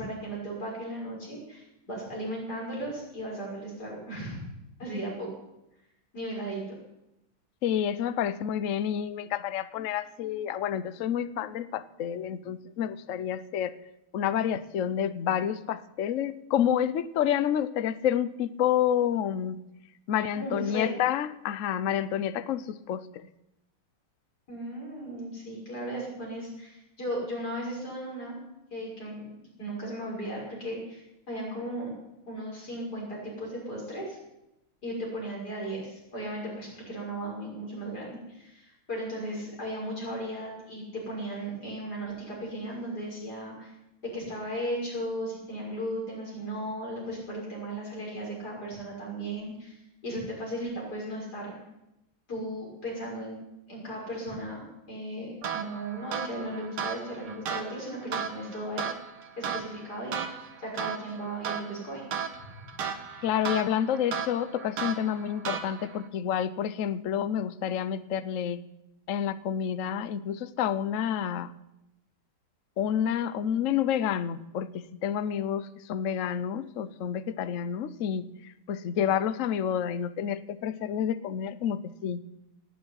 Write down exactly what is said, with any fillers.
para que no te opaque en la noche, vas alimentándolos y vas dándoles trago, así de a poco, niveladito. Sí, eso me parece muy bien y me encantaría poner así, ah, bueno, yo soy muy fan del pastel, entonces me gustaría hacer una variación de varios pasteles. Como es victoriano, me gustaría hacer un tipo um, María Un buffet. Antonieta, ajá, María Antonieta con sus postres. Mm, sí, claro, y así pones. Yo, yo una vez estuve en una que, que m- que nunca se me va a olvidar porque habían como unos cincuenta tipos de postres y te ponían de a diez. Obviamente, pues porque era una boda muy, mucho más grande. Pero entonces había mucha variedad y te ponían eh, una notica pequeña donde decía de qué estaba hecho, si tenía gluten o si no, la- pues por el tema de las alergias de cada persona también. Y eso te facilita pues no estar tú pensando en, en cada persona, eh, como, no, es que a él no le gusta esto, a él no le gusta lo otro, sino que les pones todo ahí especificado y ya cada quien va y lo escoge. Claro, y hablando de eso, tocaste un tema muy importante porque igual, por ejemplo, me gustaría meterle en la comida incluso hasta una una, un menú vegano, porque si tengo amigos que son veganos o son vegetarianos y pues llevarlos a mi boda y no tener que ofrecerles de comer, como que sí,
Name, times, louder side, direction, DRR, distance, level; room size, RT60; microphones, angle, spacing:
voice 1, 0.0-4.4 4.8-5.3 6.1-6.6 20.3-20.9 24.5-28.4 28.7-31.9 32.3-34.2 34.8-43.7 44.0-49.8 50.0-51.6 52.3-53.4 53.7-58.8 59.4-62.1, right 1 dB, 45° left, -3 dB, 6.8 m, -36 dB
voice 2, 7.6-13.7 14.1-19.6 20.1-23.1 63.2-68.6 69.1-71.5 72.8-74.7 75.0-78.3 78.7-82.2, left 9 dB, 75° left, 14 dB, 0.7 m, -29 dB
sound 1, 55.4-66.1, right 7 dB, 85° right, 2.2 m, -36 dB
18.5 x 7.3 x 9.8 m, 0.89 s
omnidirectional pair, 2.3 m